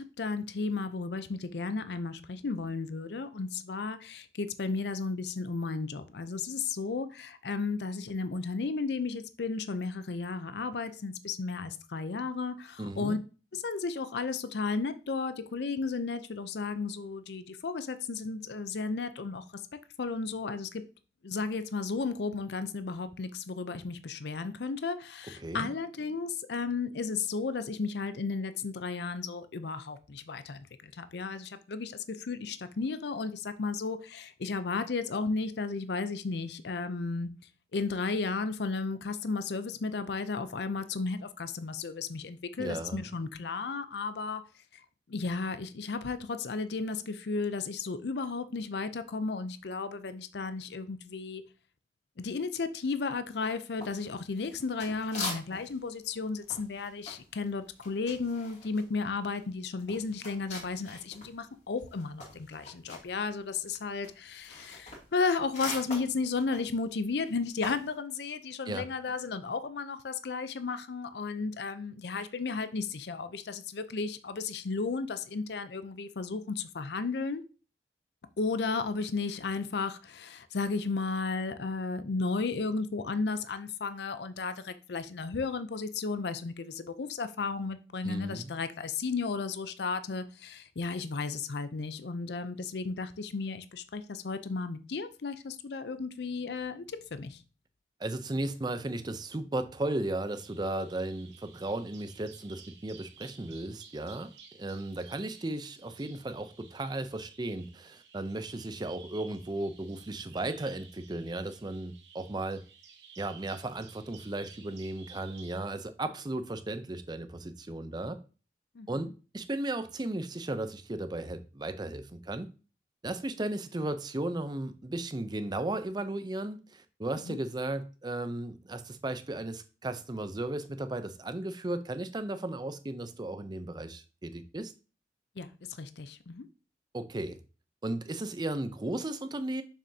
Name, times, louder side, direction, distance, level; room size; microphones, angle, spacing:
voice 1, 0.0-13.2 13.5-19.4 20.0-20.8 21.2-37.3 37.7-44.4 45.1-51.4 52.2-77.4 78.4-97.4 118.8-119.1 127.3-127.4 135.4-136.4, left 4 dB, 70° left, 0.5 m, -34 dB
voice 2, 12.8-13.2 25.4-25.7 42.6-43.1 68.7-68.9 88.0-88.5 98.0-104.3 104.6-112.6 113.2-118.2 118.9-119.1 119.3-122.5 123.0-134.7 136.9-137.4 137.8-139.6, right 2 dB, 25° right, 0.5 m, -35 dB
sound 1, 53.8-55.8 56.1-61.4 61.7-67.9, left 3 dB, 40° left, 2.4 m, -42 dB
Bird vocalization bird call bird song, 100.3-115.7, right 6 dB, 80° right, 1.1 m, -55 dB
6.7 x 6.1 x 2.7 m
head